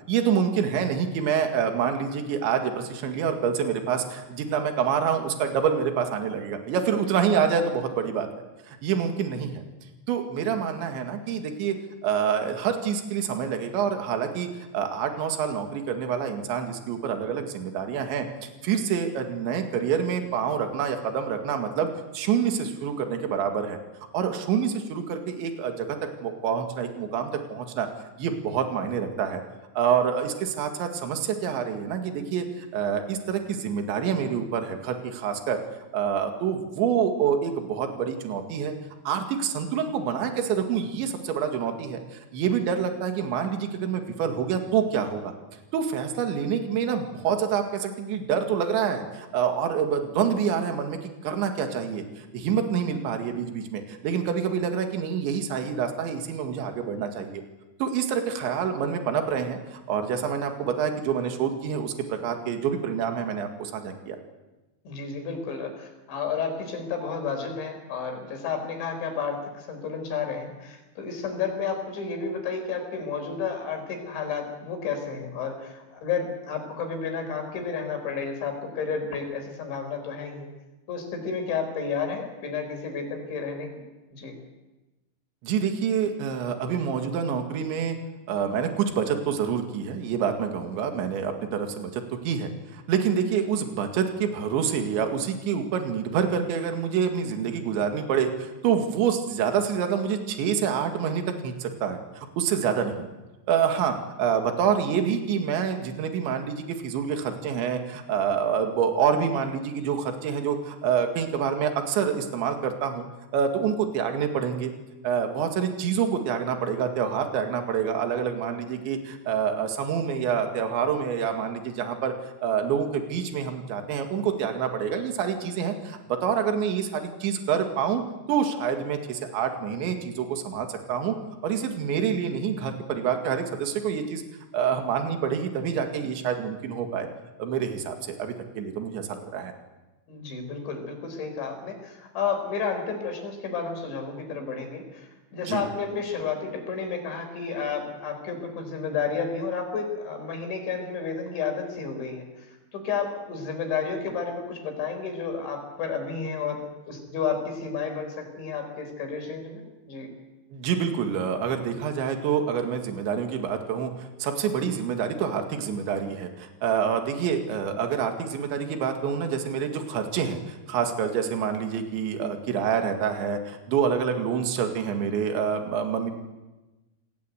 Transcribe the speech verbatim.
ये तो मुमकिन है नहीं कि मैं अ, मान लीजिए कि आज प्रशिक्षण लिया और कल से मेरे पास जितना मैं कमा रहा हूँ उसका डबल मेरे पास आने लगेगा या फिर उतना ही आ जाए तो बहुत बड़ी बात है। ये मुमकिन नहीं है। तो मेरा मानना है ना कि देखिए अ, हर चीज़ के लिए समय लगेगा और हालाँकि अ, आठ नौ साल नौकरी करने वाला इंसान जिसके ऊपर अलग-अलग ज़िम्मेदारियाँ हैं, फिर से अ, नए करियर में पाँव रखना या कदम रखना मतलब शून्य से शुरू करने के बराबर है। और शून्य से शुरू करके एक अ, जगह तक पो पहुँचना, एक मुकाम तक पहुँचना, ये बहुत मायने रखता है। और इसके साथ-साथ समस्या क्या आ रही है ना कि देखिए अ, इस तरह की ज़िम्मेदारियाँ मेरे ऊपर है, घर की ख़ासकर अ, तो वो अ, एक बहुत बड़ी चुनौती है। आर्थिक संतुलन को बनाए कैसे रखूँ, ये सबसे बड़ा चुनौती है। ये भी डर लगता है कि मान लीजिए कि अगर मैं विफल हो गया तो क्या होगा? तो फैसला लेने में ना बहुत ज़्यादा आप कह सकते हैं कि डर तो लग रहा है अ, और ब द्वंद भी आ रहा है मन में कि करना क्या चाहिए? हिम्मत नहीं मिल पा रही है बीच-बीच में। लेकिन कभी-कभी लग रहा है कि नहीं यही सही रास्ता है, इसी में मुझे आगे बढ़ना चाहिए। तो इस तरह के ख़्याल मन में पनप रहे हैं और जैसा मैंने आपको बताया कि जो मैंने शोध की है उसके प्रकार के जो भी परिणाम हैं मैंने आपको साझा किया। जी, जी, बिल्कुल। अ, और आपकी चिंता बहुत वाजिब है और जैसा आपने कहा कि आप आर्थिक संतुलन चाह रहे हैं, तो इस संदर्भ में आप मुझे ये भी बताइए कि आपके मौजूदा आर्थिक हालात वो कैसे हैं? और अगर आपको कभी बिना काम के भी रहना पड़े, जैसे आपको करियर ब्रेक ऐसी संभावना तो है ही, तो उस स्थिति में क्या आप तैयार हैं, बिना किसी वेतन के रहने की? जी। जी देखिए अ, अभी मौजूदा नौकरी में अ, मैंने कुछ बचत तो ज़रूर की है, ये बात मैं कहूँगा। मैंने अपनी तरफ से बचत तो की है। लेकिन देखिए उस बचत के भरोसे या उसी के ऊपर निर्भर करके अगर मुझे अपनी ज़िंदगी गुज़ारनी पड़े, तो वो ज़्यादा से ज़्यादा मुझे छह से आठ महीने तक खींच सकता है, उससे ज़्यादा नहीं। अ, हाँ अ, बतौर ये भी कि मैं जितने भी मान लीजिए कि फ़िज़ूल के खर्चे हैं अ, ब और भी मान लीजिए कि जो खर्चे हैं जो अ, कई-कभार मैं अक्सर इस्तेमाल करता हूँ अ, तो उनको त्यागने पड़ेंगे। अ, बहुत सारी चीज़ों को त्यागना पड़ेगा, त्योहार त्यागना पड़ेगा, अलग-अलग मान लीजिए कि अ अ, समूह में या त्योहारों में या मान लीजिए जहाँ पर अ, लोगों के बीच में हम जाते हैं, उनको त्यागना पड़ेगा। ये सारी चीज़ें हैं। बतौर अगर मैं ये सारी चीज़ कर पाऊँ, तो शायद मैं छह से आठ महीने चीज़ों को सँभाल सकता हूँ और ये सिर्फ़ मेरे लिए नहीं, घर के परिवार के हर एक सदस्य को ये चीज़ अ, माननी पड़ेगी, तभी जाके ये शायद मुमकिन हो पाए अ, मेरे हिसाब से। अभी तक के लिए तो मुझे ऐसा लग रहा है। जी, बिल्कुल, बिल्कुल सही कहा आपने। अ, मेरा अंतिम प्रश्न उसके बाद हम सुझावों की तरफ बढ़ेंगे। जैसा जी। आपने अपनी शुरुआती टिप्पणी में कहा कि अ, आपके ऊपर कुछ ज़िम्मेदारियाँ भी हैं और आपको एक अ, महीने के अंत में वेतन की आदत सी हो गई है। तो क्या आप उस ज़िम्मेदारियों के बारे में कुछ बताएँगे जो आप पर अभी हैं और उस जो आपकी सीमाएँ बन सकती हैं आपके इस करियर चेंज में? जी। जी, बिल्कुल। अ, अगर देखा जाए तो अगर मैं ज़िम्मेदारियों की बात कहूँ, सबसे बड़ी ज़िम्मेदारी तो आर्थिक ज़िम्मेदारी है। अ, देखिए अ, अगर आर्थिक ज़िम्मेदारी की बात कहूँ ना, जैसे मेरे जो खर्चे हैं, ख़ासकर जैसे मान लीजिए कि अ, किराया रहता है, दो अलग-अलग लोन्स चलते हैं मेरे अ, म मम्मी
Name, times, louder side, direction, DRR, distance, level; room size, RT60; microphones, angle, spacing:
voice 1, 0.1-8.3 8.7-9.6 10.1-11.8 12.0-21.9 22.1-23.8 24.1-27.9 28.2-29.4 29.7-35.6 35.9-38.7 39.1-45.3 45.7-57.4 57.8-64.2 85.4-88.0 88.3-103.1 103.5-113.1 113.3-114.7 115.0-128.0 128.3-131.1 131.4-134.2 134.5-137.1 137.4-139.5 145.4-145.6 160.5-176.1, right 7 dB, 70° right, 5 dB, 4.2 m, -27 dB
voice 2, 64.9-80.5 80.9-83.7 84.1-84.4 140.1-152.5 152.7-156.6 156.9-160.1, left 5 dB, 70° left, 5 dB, 6.5 m, -31 dB
27.5 x 19.5 x 8.1 m, 1.1 s
omnidirectional pair, 5.5 m